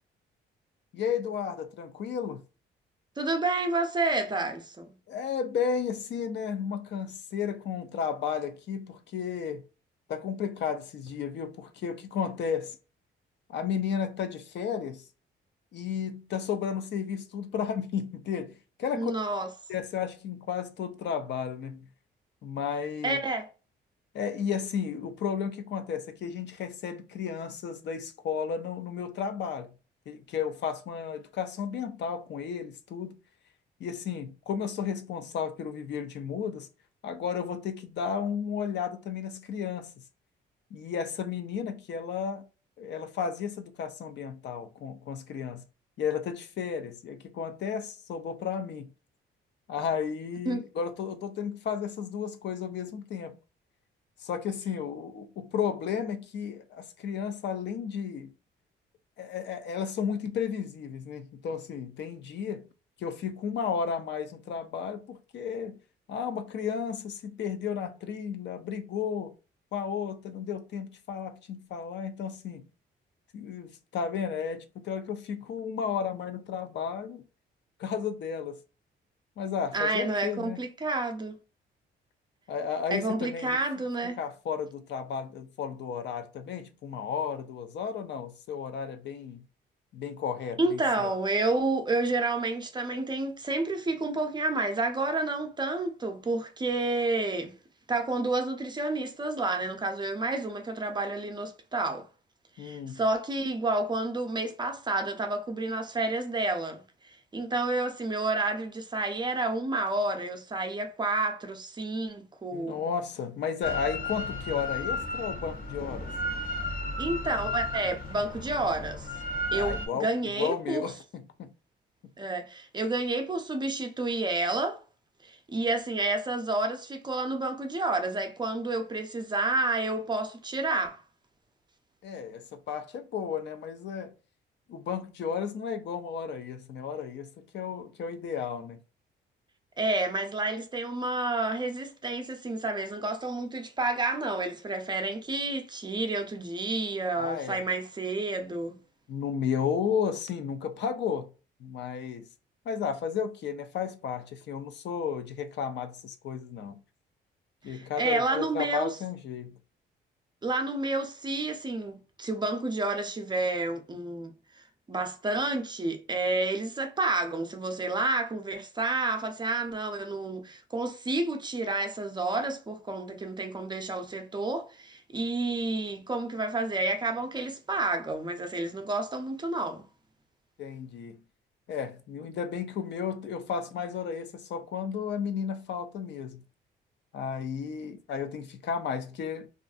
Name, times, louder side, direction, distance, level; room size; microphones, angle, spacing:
voice 1, 0.9-2.4 5.1-9.6 10.1-12.8 13.5-15.0 15.7-19.1 19.7-21.9 22.4-23.2 24.1-29.7 30.1-33.2 33.8-36.7 37.0-39.9 40.7-42.5 42.8-45.6 46.0-48.9 49.7-53.4 54.2-58.3 59.2-62.6 63.0-65.8 66.1-69.3 69.7-72.7 73.3-77.2 77.8-78.6 79.4-80.6 82.5-83.6 84.2-89.4 89.9-91.1 102.6-103.0 112.5-116.1 119.5-120.1 120.4-121.5 132.0-134.1 134.7-138.8 147.2-147.6 149.1-151.3 151.6-152.3 152.7-156.8 157.6-159.5 180.6-181.2 181.7-186.4 187.1-189.5, left 7 dB, 65° left, 0.4 m, -33 dB
voice 2, 3.2-4.9 18.9-19.5 23.0-23.5 50.5-50.6 79.7-81.4 82.9-84.2 90.6-97.5 97.9-102.1 102.6-112.8 117.0-119.1 119.5-120.9 122.2-124.8 125.2-131.0 139.8-148.8 157.7-159.0 160.4-164.3 164.9-179.8, right 2 dB, 20° right, 0.5 m, -30 dB
Drill, 113.6-119.9, left 1 dB, 45° left, 0.8 m, -34 dB
2.5 x 2.4 x 2.3 m
cardioid pair, 90°, 20 cm